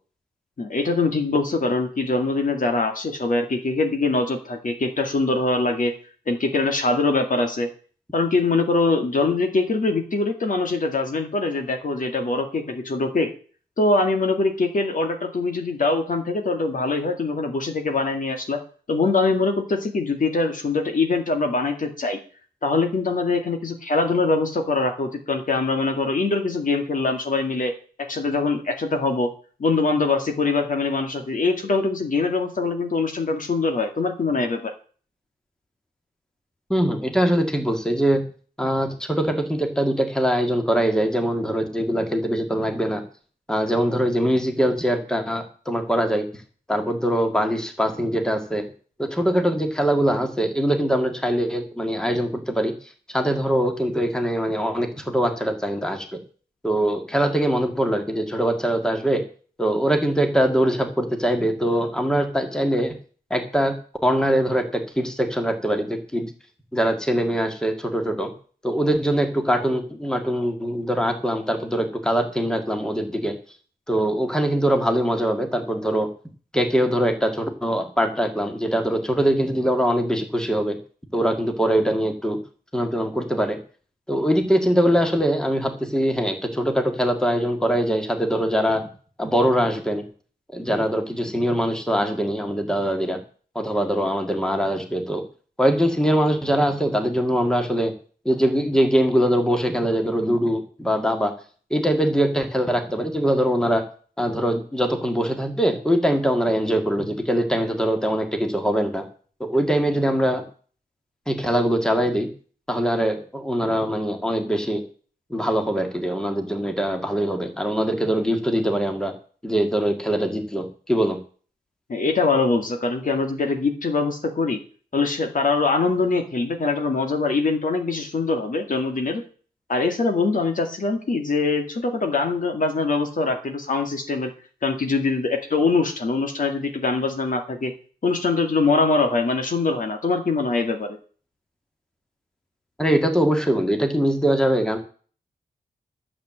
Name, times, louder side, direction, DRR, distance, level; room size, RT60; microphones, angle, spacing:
voice 1, 0.6-5.9 6.3-7.7 8.1-13.3 13.8-18.6 18.9-22.2 22.6-29.3 29.6-34.7 121.9-124.6 124.9-129.2 129.7-134.3 134.6-137.7 138.0-141.0, left 3 dB, 55° left, 5 dB, 2.1 m, -23 dB
voice 2, 36.7-38.2 38.6-43.0 43.5-46.3 46.7-48.6 49.0-52.7 53.1-56.1 56.6-59.2 59.6-62.9 63.3-63.8 64.0-66.3 66.7-68.3 68.6-73.3 73.9-76.1 76.5-80.8 81.1-82.4 82.7-83.6 84.1-88.8 89.2-90.0 90.5-93.2 93.6-95.2 95.6-97.9 98.3-101.3 101.7-103.8 104.2-109.0 109.4-110.4 111.3-112.3 112.7-114.8 115.3-119.1 119.4-121.2 142.8-144.8, equal, 5° left, 5 dB, 1.9 m, -22 dB
12.5 x 7.6 x 7.5 m, 0.41 s
wide cardioid pair, 170°, 17 cm